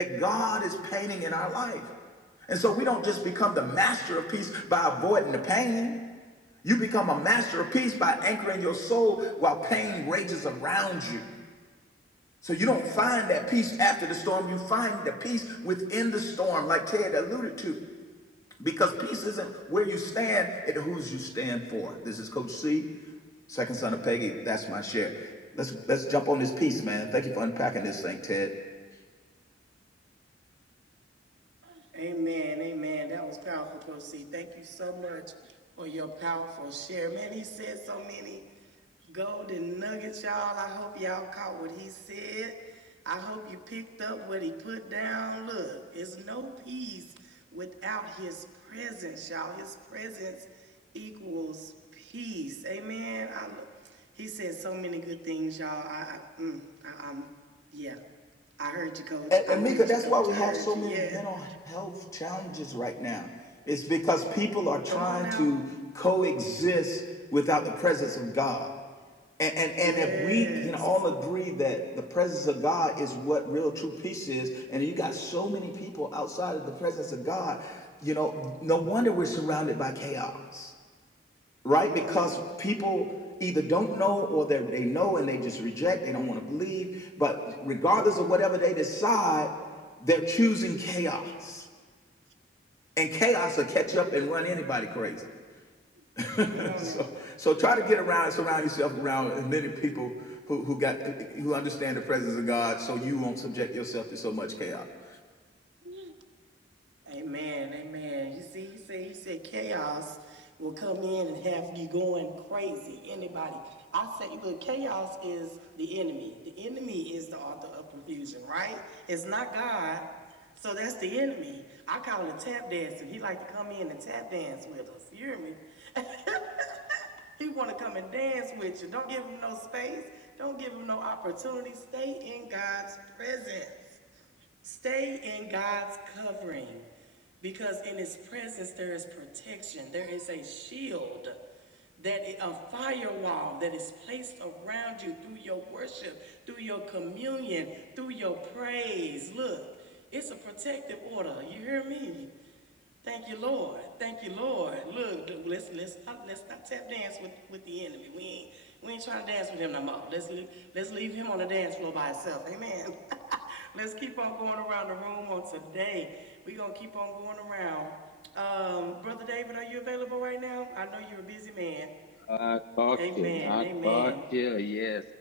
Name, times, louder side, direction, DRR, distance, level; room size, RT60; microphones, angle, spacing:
voice 1, 0.0-1.8 2.5-6.0 6.6-11.3 12.4-17.8 18.6-22.9 23.5-28.5 59.3-63.3 63.7-65.7 66.0-67.0 67.3-68.7 69.4-80.7 81.6-83.1 83.4-89.5 90.0-91.7 93.0-95.2 96.2-104.8, left 1 dB, 20° left, 3 dB, 1.8 m, -28 dB
voice 2, 31.6-35.5 35.8-38.4 39.1-57.3 57.7-58.0 58.6-61.2 64.9-65.5 69.8-70.8 81.8-82.4 96.5-97.1 102.5-102.6 105.8-106.2 107.0-120.1 120.6-127.1 127.4-133.8 134.6-136.8 137.4-141.4 142.0-152.3 153.0-167.9 168.3-171.9 172.9-174.3, right 2 dB, 85° right, 4 dB, 1.7 m, -35 dB
voice 3, 172.3-175.0, left 4 dB, 60° left, 13 dB, 0.6 m, -29 dB
29.0 x 22.0 x 4.4 m, 1.5 s
head